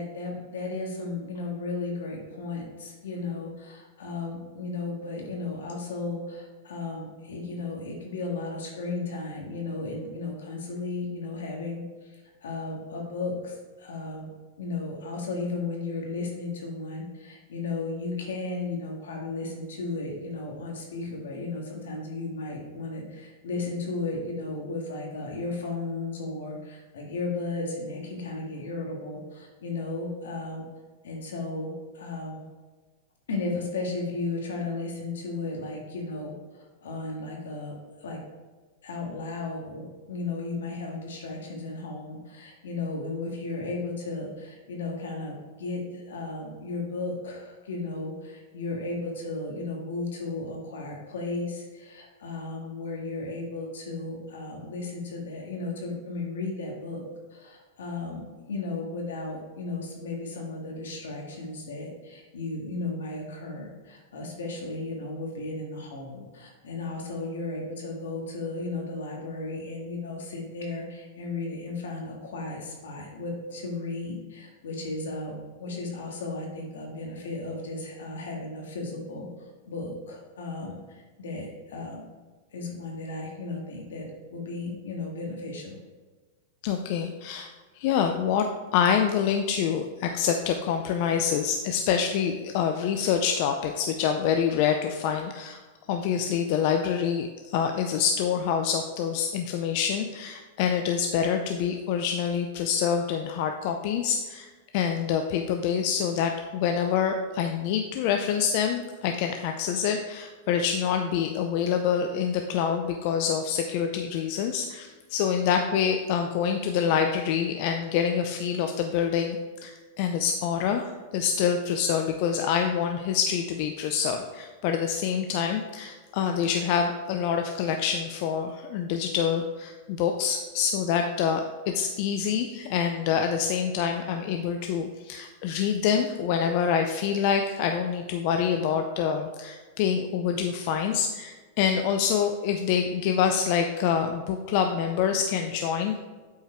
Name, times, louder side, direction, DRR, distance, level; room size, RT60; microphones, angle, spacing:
voice 1, 0.0-14.3 14.6-30.6 31.0-32.4 33.3-36.3 36.8-37.7 38.0-38.2 38.8-57.0 57.3-82.0 82.5-85.8, left 3 dB, 85° left, 0 dB, 2.0 m, -35 dB
voice 2, 86.6-87.5 87.8-88.5 88.7-95.6 95.9-119.4 119.6-131.4 131.7-146.0, left 7 dB, 55° left, 5 dB, 0.5 m, -26 dB
8.3 x 4.6 x 4.6 m, 1.4 s
hypercardioid pair, 125°, 0 cm